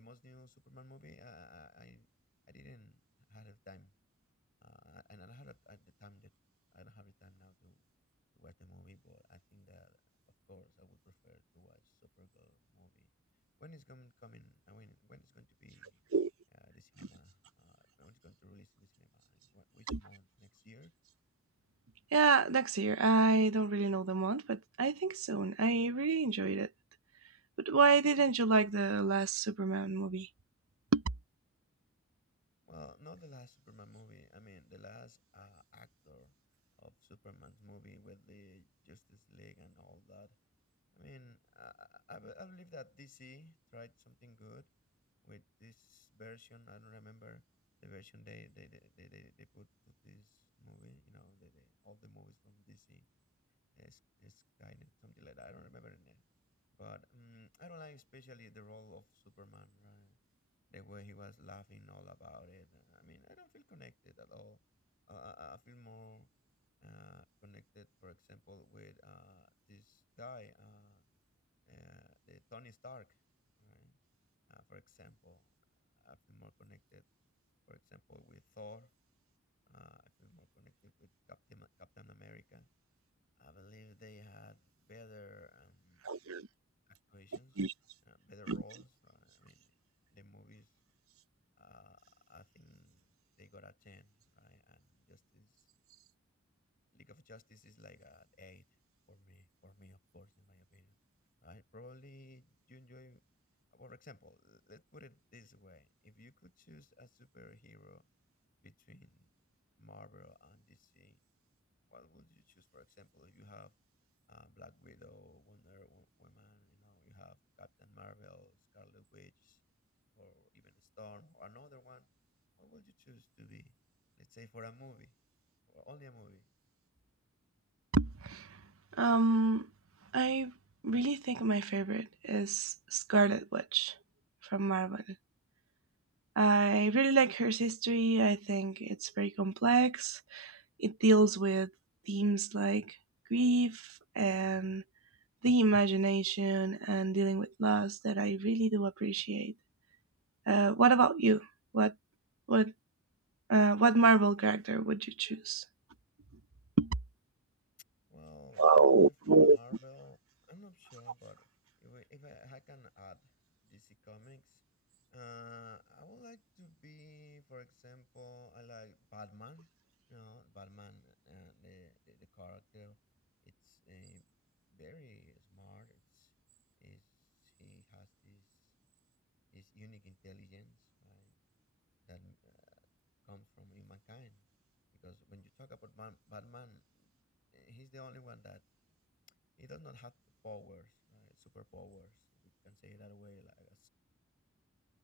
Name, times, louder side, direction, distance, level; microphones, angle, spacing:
voice 1, 0.0-2.1 2.5-3.0 3.3-3.9 4.6-6.3 6.7-7.8 8.3-10.0 10.5-13.1 13.6-16.0 16.7-20.9 32.7-36.3 36.8-40.4 40.9-44.7 45.2-47.4 47.8-53.1 53.8-56.2 56.8-60.2 60.7-64.6 65.1-66.3 66.8-71.0 71.7-73.1 73.6-74.0 74.5-75.4 76.0-77.0 77.7-78.9 79.7-82.7 83.4-86.0 87.1-87.6 88.1-89.6 90.1-90.7 91.6-92.0 92.3-93.1 93.4-95.5 96.9-98.7 99.1-100.9 101.4-103.2 103.7-108.1 108.6-109.3 109.8-111.2 111.9-113.7 114.3-119.6 120.2-122.1 122.6-123.7 124.2-125.1 125.7-126.5 158.1-160.2 160.5-161.5 161.8-163.3 163.6-164.6 165.1-169.7 170.1-173.0 173.5-174.3 174.7-176.3 176.8-177.0 177.4-178.4 179.5-181.3 182.0-182.6 183.2-184.4 185.0-186.8 187.5-188.6 189.6-190.1 190.4-193.9, left 2 dB, 40° left, 7.0 m, -56 dB
voice 2, 22.1-26.7 27.6-30.3 30.9-31.0 86.0-86.5 87.6-87.7 88.5-88.6 127.9-128.5 128.9-129.7 130.1-130.5 130.8-133.9 134.5-135.0 136.4-140.5 140.8-141.7 142.1-143.0 143.3-144.8 145.4-149.5 150.5-151.5 151.7-151.9 152.5-152.7 153.5-155.6 156.8-156.9 158.6-159.6, right 3 dB, 85° right, 0.9 m, -28 dB
head